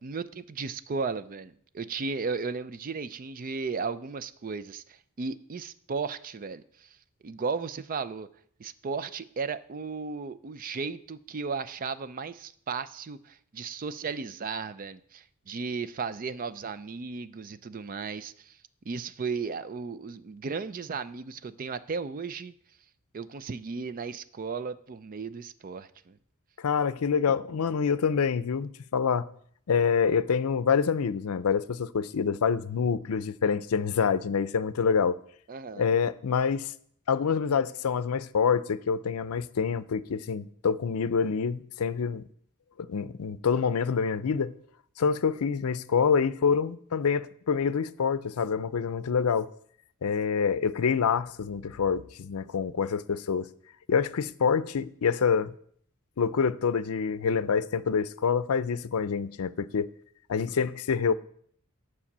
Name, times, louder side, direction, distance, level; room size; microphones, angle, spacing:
voice 1, 0.0-6.9 7.2-8.3 8.6-18.6 18.9-22.5 23.1-26.2 35.5-35.9, right 5 dB, 40° right, 0.4 m, -35 dB
voice 2, 26.6-29.3 29.7-35.2 35.7-36.7 37.1-42.2 42.8-44.5 45.0-49.5 50.0-53.5 53.9-55.5 56.2-59.9 60.3-61.1, left 6 dB, 90° left, 0.5 m, -26 dB
9.9 x 4.8 x 7.2 m
head